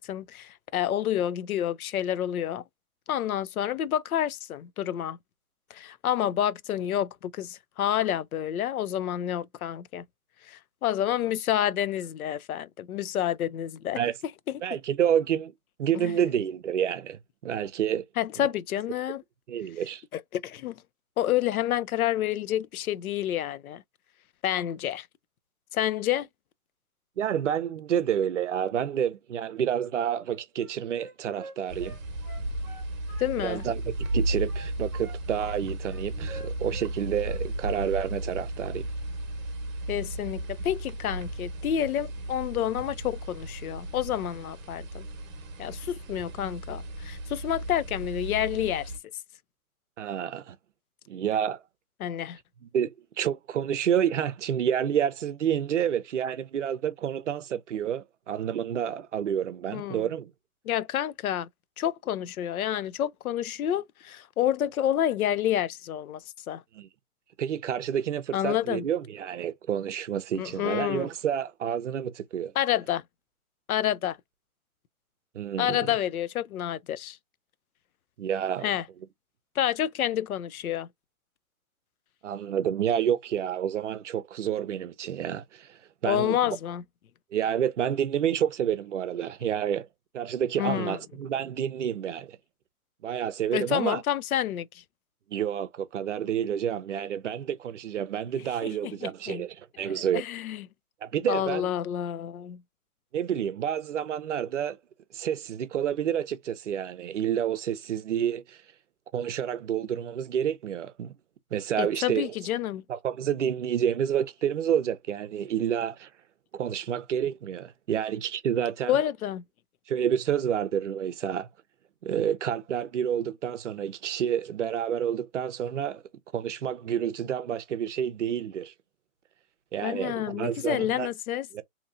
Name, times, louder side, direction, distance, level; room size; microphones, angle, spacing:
voice 1, 0.0-2.6 3.1-5.2 5.7-10.0 10.4-14.0 14.5-14.6 15.9-16.2 18.2-19.2 20.1-20.8 21.2-23.8 24.4-25.1 25.7-26.3 33.2-33.6 39.9-45.1 45.6-48.9 52.0-52.4 59.7-60.1 60.6-61.5 61.8-66.6 68.3-68.8 70.4-71.1 72.6-73.0 73.7-74.2 75.6-77.2 78.6-78.8 79.6-80.9 86.1-86.8 90.6-91.0 93.5-94.8 98.6-99.4 99.8-100.7 101.3-102.6 111.8-112.8 118.9-119.4 129.8-131.5, left 11 dB, 80° left, 0.5 m, -29 dB
voice 2, 14.6-15.5 15.8-18.0 18.4-18.5 19.5-20.0 27.2-32.0 33.4-38.9 50.0-50.6 51.1-51.6 52.6-60.3 66.7-66.9 67.4-72.5 75.3-75.9 78.2-78.7 82.2-86.6 87.3-89.9 90.1-92.4 93.0-94.0 95.3-100.2 101.0-101.7 103.1-104.8 105.1-108.6 109.1-111.1 111.5-112.3 112.9-116.1 116.5-118.9 119.9-121.5 122.0-126.0 126.3-128.7 129.7-131.1 131.5-131.6, right 9 dB, 55° right, 0.6 m, -29 dB
Wind instrument woodwind instrument, 30.5-33.7 34.0-35.6 35.8-36.9 37.2-37.5, right 2 dB, 15° right, 0.5 m, -47 dB
sound 1, 31.7-49.0, right 1 dB, 30° right, 1.0 m, -35 dB
2.8 x 2.7 x 2.4 m
hypercardioid pair, 165°, 43 cm